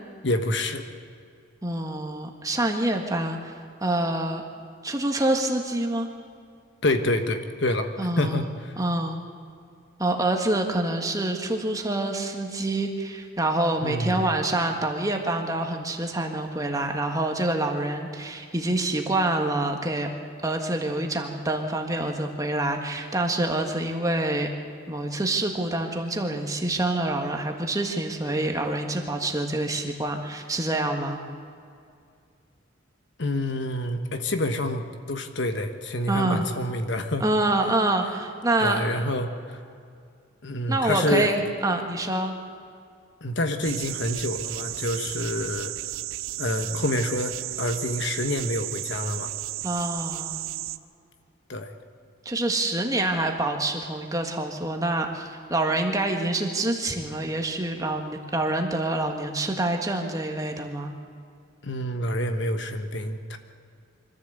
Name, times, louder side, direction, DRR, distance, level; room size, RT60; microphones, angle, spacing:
voice 1, 0.2-0.8 6.8-8.8 13.8-14.2 33.2-37.2 38.6-39.6 40.4-41.3 43.2-45.7 46.4-49.3 51.5-51.7 61.6-63.4, left 1 dB, 55° left, 7 dB, 1.3 m, -27 dB
voice 2, 1.6-4.4 4.8-6.1 8.0-8.5 8.8-9.2 10.0-20.1 20.4-24.5 24.9-31.2 36.1-36.5 37.2-38.8 40.7-42.3 49.6-50.4 52.2-60.9, right 2 dB, 15° right, 3 dB, 1.7 m, -26 dB
sound 1, 43.6-50.8, right 14 dB, 75° right, 0.6 m, -34 dB
24.5 x 14.5 x 8.1 m, 2.3 s
head